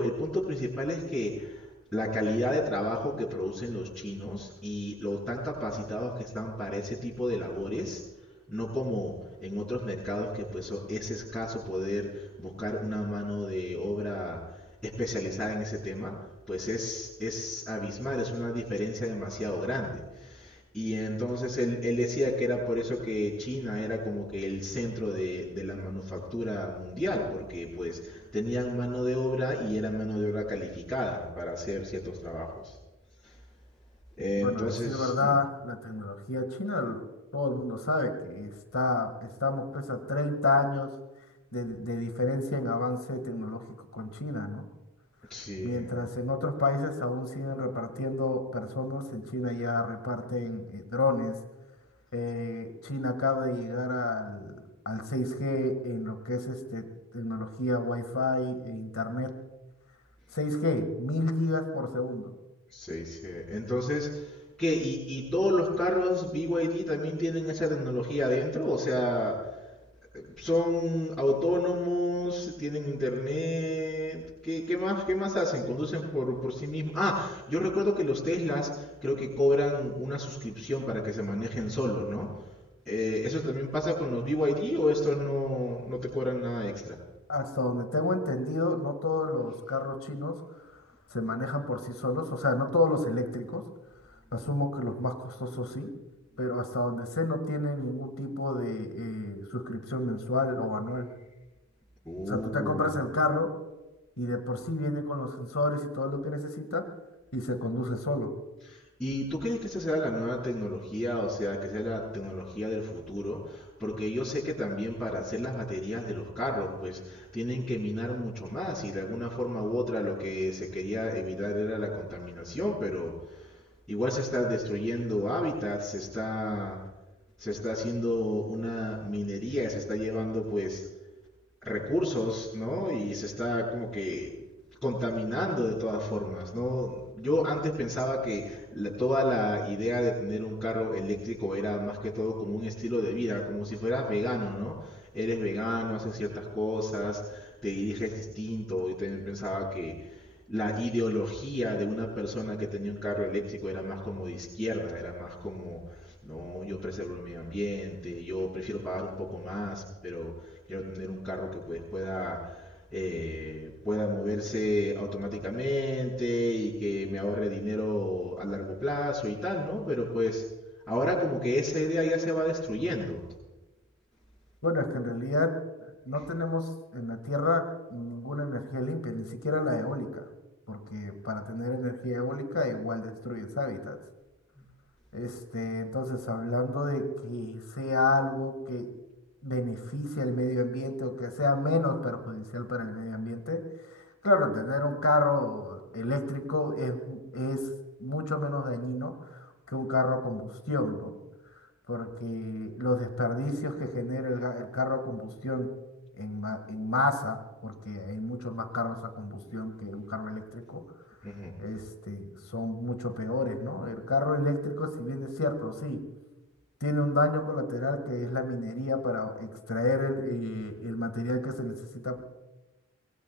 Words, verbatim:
El punto principal es que la calidad de trabajo que producen los chinos y lo tan capacitados que están para ese tipo de labores, no como en otros mercados que pues es escaso poder buscar una mano de obra especializada en ese tema, pues es, es abismal, es una diferencia demasiado grande. Y entonces él, él decía que era por eso que China era como que el centro de, de la manufactura mundial, porque pues tenían mano de obra y era mano de obra calificada para hacer ciertos trabajos. Eh, Bueno, es decir entonces, verdad, la tecnología china, todo el mundo sabe que está, estamos pues a treinta años de, de diferencia en avance tecnológico con China, ¿no? sí, Mientras en otros países aún siguen repartiendo personas, en China ya reparten eh, drones. Eh, China acaba de llegar al, al seis G en lo que es este, tecnología Wi-Fi e Internet. seis G, mil gigas por segundo. sí, sí. Entonces, ¿qué? ¿Y, y todos los carros B Y D también tienen esa tecnología adentro? O sea, ¿son autónomos? ¿Tienen internet? ¿Qué, qué más, qué más hacen? ¿Conducen por, por sí mismos? Ah, yo recuerdo que los Teslas creo que cobran una suscripción para que se manejen solos, ¿no? Eh, ¿eso también pasa con los B Y D o estos no, no te cobran nada extra? Hasta donde tengo entendido, no todos los carros chinos se manejan por sí solos, o sea, no todos los eléctricos, asumo que los más costosos sí, pero hasta donde sé no tienen ningún tipo de eh, suscripción mensual o anual. O sea, tú te compras Uh, el carro y de por sí viene con los sensores y todo lo que necesita y se conduce solo. ¿Y tú crees que esta sea la nueva tecnología, o sea, que sea la tecnología del futuro? Porque yo sé que también para hacer las baterías de los carros, pues tienen que minar mucho más y de alguna forma u otra lo que se quería evitar era la contaminación, pero igual se está destruyendo hábitats, se está, se está haciendo una minería, se está llevando pues recursos, ¿no? Y se está como que contaminando de todas formas, ¿no? Yo antes pensaba que la- toda la idea de tener un carro eléctrico era más que todo como un estilo de vida, como si fueras vegano, ¿no? Eres vegano, haces ciertas cosas, te diriges distinto. Y también pensaba que la ideología de una persona que tenía un carro eléctrico era más como de izquierda, era más como, no, yo preservo el medio ambiente, yo prefiero pagar un poco más, pero quiero tener un carro que pues pueda, eh, pueda moverse automáticamente y que me ahorre dinero a largo plazo y tal, ¿no? Pero pues ahora como que esa idea ya se va destruyendo. Bueno, es que en realidad no tenemos en la Tierra ninguna energía limpia, ni siquiera la eólica, porque para tener energía eólica igual destruyes hábitats. Este, entonces, hablando de que sea algo que beneficie al medio ambiente o que sea menos perjudicial para el medio ambiente, claro, tener un carro eléctrico es, es mucho menos dañino que un carro a combustión, ¿no? Porque los desperdicios que genera el, ga- el carro a combustión en, ma- en masa, porque hay muchos más carros a combustión que un carro eléctrico, Ujú. este, son mucho peores, ¿no? El carro eléctrico, si bien es cierto, sí, tiene un daño colateral que es la minería para extraer el, eh, el material que se necesita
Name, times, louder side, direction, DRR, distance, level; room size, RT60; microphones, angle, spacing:
voice 1, 0.0-1.6 1.9-8.0 8.5-9.1 9.4-14.4 14.8-16.1 16.5-32.7 34.2-35.4 45.3-45.9 62.7-64.3 64.6-69.4 70.1-82.3 82.8-87.0 102.0-102.9 109.0-123.1 123.9-126.8 127.4-130.8 131.6-134.3 134.8-149.9 150.5-155.8 156.2-160.3 160.7-170.4 170.9-173.2 211.2-211.5, left 1 dB, 5° left, -13 dB, 7.7 m, -31 dB
voice 2, 34.4-37.0 37.3-40.9 41.5-43.6 43.9-44.7 45.6-51.3 52.1-56.8 57.1-59.3 60.3-62.3 87.3-90.4 91.1-93.6 94.3-95.9 96.4-101.1 102.3-103.5 104.2-106.8 107.3-108.3 174.6-175.6 176.1-180.3 180.7-184.0 185.1-188.9 189.4-193.6 194.2-197.7 198.0-201.1 201.9-205.7 206.2-210.8 211.6-216.0 216.8-222.2, left 2 dB, 70° left, 6 dB, 2.1 m, -30 dB
25.0 x 22.0 x 2.4 m, 1.1 s
head